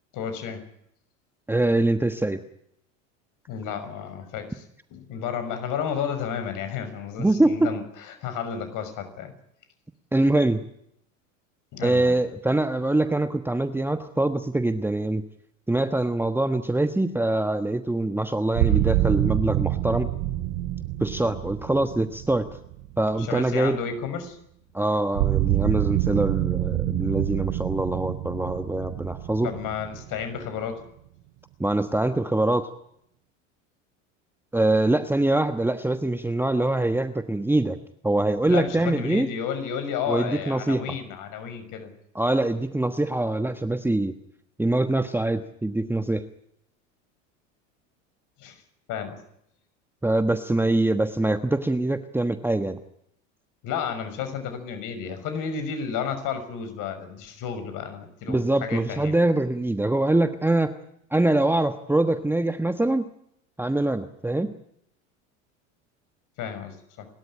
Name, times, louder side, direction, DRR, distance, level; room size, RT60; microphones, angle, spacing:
voice 1, 0.1-0.6 3.5-4.6 4.9-9.3 11.7-12.2 18.7-18.8 23.2-24.4 29.4-30.8 38.5-41.9 48.4-48.6 48.9-49.2 53.6-59.2 66.4-67.1, left 7 dB, 55° left, 10 dB, 6.3 m, -32 dB
voice 2, 1.5-2.4 7.2-7.7 10.1-10.6 11.8-15.2 15.7-20.1 21.0-22.5 23.0-23.8 24.7-29.5 31.6-32.7 34.5-37.8 38.0-39.3 40.1-40.8 42.1-44.1 44.6-46.2 50.0-52.8 58.3-60.7 61.1-63.1 63.6-64.5, right 2 dB, 5° right, 9 dB, 1.3 m, -24 dB
sound 1, 18.6-23.5 25.2-30.8, right 15 dB, 65° right, 1.9 m, -26 dB
29.0 x 13.0 x 10.0 m, 0.73 s
hypercardioid pair, 90°, 39 cm